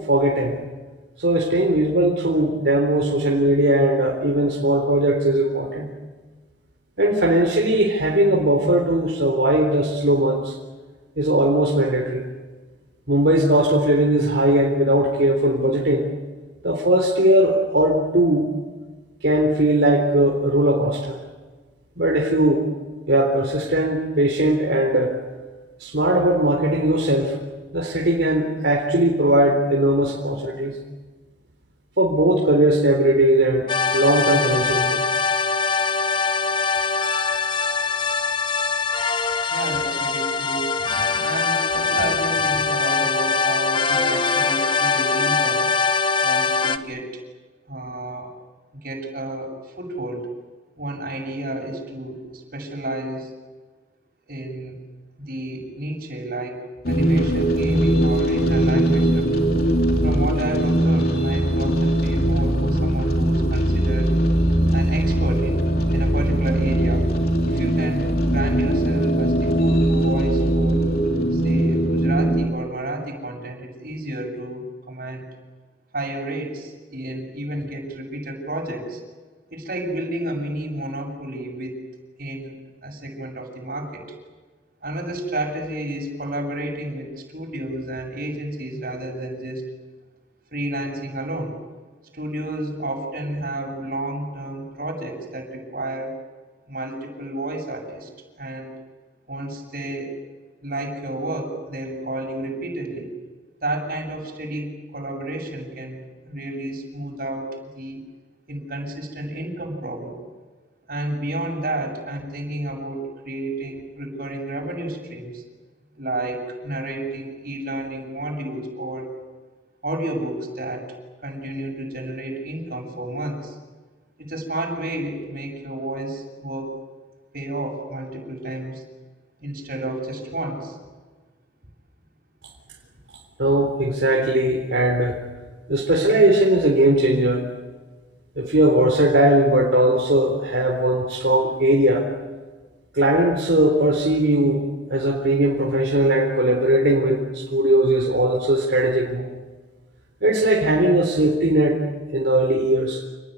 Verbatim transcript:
forgotten. So staying visible through demos, social media, and uh, even small projects is important. And financially, having a buffer to survive the slow months is almost mandatory. Mumbai's cost of living is high, and without careful budgeting, the first year or two can feel like a roller coaster. But if you, you are persistent, patient, and uh, smart about marketing yourself, the city can actually provide enormous opportunities for both career stabilities and long-term financial growth. Yeah, that's very true. And also, I've been thinking a lot about how we actually feel meanwhile once we get uh, get a foothold. One idea is to specialize in the niche like animation, gaming, or regional languages. From what I have observed, clients will often pay more for someone who's considered an expert in, in a particular area. If you can brand yourself as the go-to voice for, say, Gujarati or Marathi content, it's easier to command higher rates and even get repeated projects. It's like building a mini monopoly within a segment of the market. Another strategy is collaborating with studios and agencies rather than just freelancing alone. Studios often have long term projects that require multiple voice artists, and once they like your work, they'll call you repeatedly. That kind of steady collaboration can really smooth out the inconsistent income problem. And beyond that, I'm thinking about creating recurring revenue streams like narrating e learning modules or audiobooks that continue to generate income for months. It's a smart way to make your voice work pay off multiple times instead of just once. No, exactly, and uh, the specialization is a game changer. If you are versatile but also have one strong area, clients uh, perceive you as a premium professional, and collaborating with studios is also a strategic move. It's like having a safety net in the early years.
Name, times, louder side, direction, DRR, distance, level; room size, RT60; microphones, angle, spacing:
voice 1, 0.1-0.6 1.2-5.9 7.0-10.5 11.2-12.2 13.1-16.1 16.6-18.5 19.2-21.2 22.0-22.6 23.1-25.1 25.8-27.4 27.7-30.8 32.0-35.0 133.4-135.2 135.7-137.5 138.4-142.1 142.9-144.6 144.9-149.3 150.2-151.8 152.1-153.0, right 1 dB, 75° right, -1 dB, 3.8 m, -19 dB
sound 1, 33.7-46.8, left 4 dB, 25° left, 1.0 m, -22 dB
voice 2, 39.5-45.7 46.2-47.2 47.7-48.3 48.8-50.3 50.8-53.3 54.3-54.7 55.2-56.6 56.9-59.4 60.0-64.2 64.7-67.1 67.5-70.9 71.3-75.2 75.9-79.0 79.5-81.8 82.2-84.0 84.8-89.7 90.5-91.5 92.1-96.2 96.7-98.1 98.4-98.7 99.3-100.1 100.6-103.1 103.6-108.0 108.5-110.2 110.9-115.4 116.0-119.1 119.8-120.9 121.2-123.6 124.2-126.7 127.3-128.8 129.4-130.8, right 1 dB, 55° right, 1 dB, 7.7 m, -31 dB
sound 2, 56.8-72.5, right 1 dB, 55° left, 3.2 m, -20 dB
29.0 x 20.0 x 9.6 m, 1.3 s
head